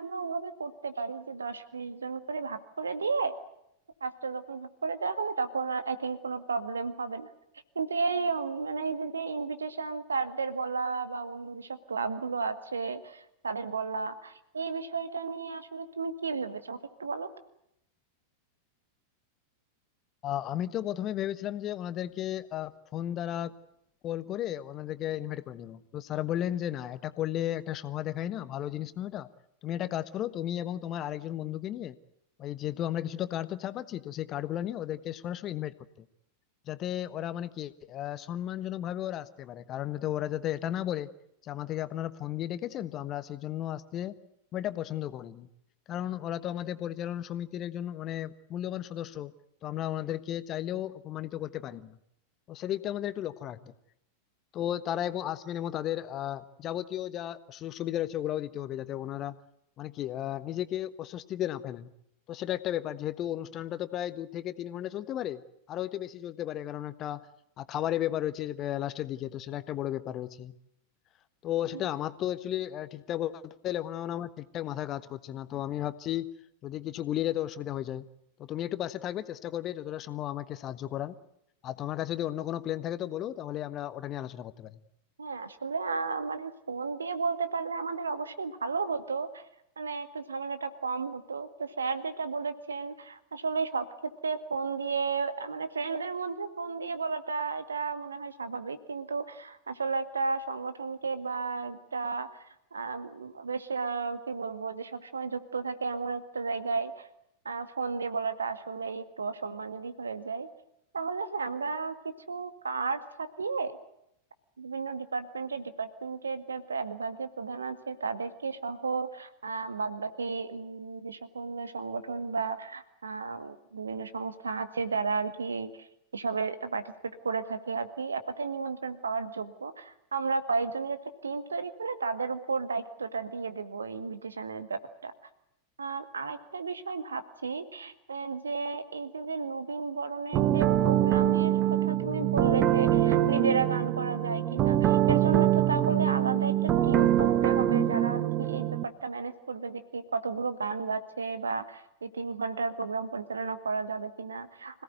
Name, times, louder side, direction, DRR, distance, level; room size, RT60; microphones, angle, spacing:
voice 1, 0.0-3.3 4.0-7.3 7.8-17.3 85.2-89.4 89.8-93.9 94.2-102.3 102.7-107.1 107.5-110.5 110.9-111.9 112.3-113.7 114.6-125.9 126.1-126.9 127.2-131.0 131.2-135.1 135.8-141.6 141.9-154.8, right 4 dB, 75° right, 11 dB, 1.9 m, -33 dB
voice 2, 20.2-23.5 24.0-29.3 29.6-32.0 32.4-36.0 36.7-41.1 41.4-44.2 44.5-45.5 45.9-49.3 49.6-52.0 52.5-53.6 54.5-59.4 59.8-61.9 62.3-65.4 65.7-67.3 67.6-70.5 71.4-76.3 76.6-78.1 78.4-81.2 81.6-84.8, left 12 dB, 35° left, 14 dB, 1.3 m, -34 dB
sound 1, 140.3-148.8, right 12 dB, 35° right, 1.3 m, -24 dB
26.0 x 18.0 x 9.4 m, 0.78 s
figure-of-eight pair, 90°, 0 cm